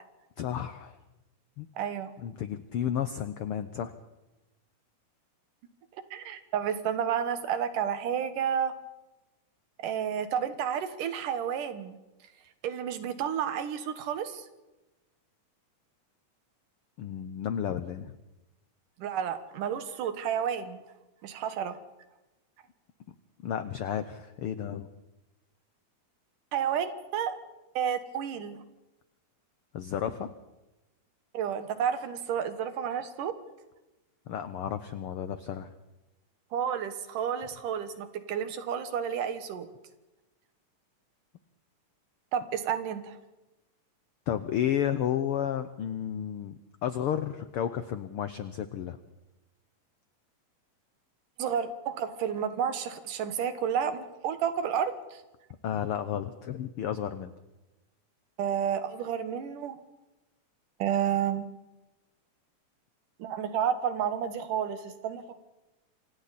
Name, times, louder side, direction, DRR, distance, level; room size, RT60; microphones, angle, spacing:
voice 1, 0.4-1.0 1.6-1.7 2.2-3.9 17.0-18.1 23.4-24.9 29.7-30.3 34.3-35.7 44.3-49.0 55.6-57.3, left 9 dB, 85° left, 11 dB, 1.2 m, -32 dB
voice 2, 1.8-2.1 6.1-8.7 9.8-12.0 12.6-14.5 19.0-20.8 21.2-21.8 26.5-27.4 27.8-28.6 31.3-33.3 36.5-39.7 42.3-43.2 51.4-55.2 58.4-59.8 60.8-61.5 63.2-65.4, right 8 dB, 85° right, 10 dB, 3.0 m, -31 dB
28.0 x 25.5 x 4.2 m, 1.0 s
omnidirectional pair, 3.6 m